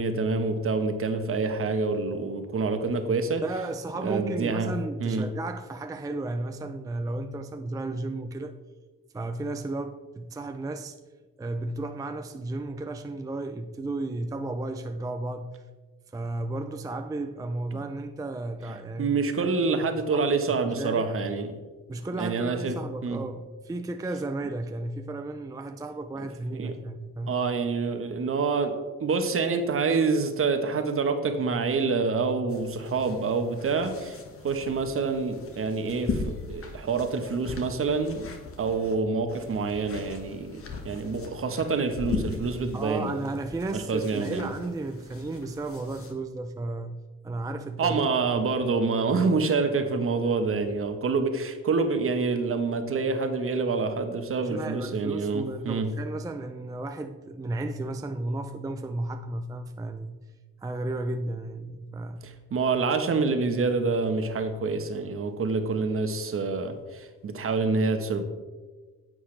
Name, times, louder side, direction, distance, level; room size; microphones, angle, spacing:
voice 1, 0.0-3.4 4.0-4.7 5.0-5.3 19.0-21.5 22.2-23.2 26.5-26.7 27.3-34.2 34.4-38.2 38.6-43.1 43.7-44.5 47.8-55.9 62.2-68.2, right 4 dB, 45° right, 1.1 m, -27 dB
voice 2, 3.4-8.5 9.1-11.0 11.4-15.6 16.1-19.8 20.1-21.1 21.9-27.4 42.7-48.7 54.4-60.2 60.6-62.3, right 2 dB, 10° right, 0.4 m, -34 dB
sound 1, 32.5-39.0 39.3-46.1, left 4 dB, 45° left, 1.5 m, -39 dB
9.9 x 7.8 x 3.3 m
cardioid pair, 90°, 30 cm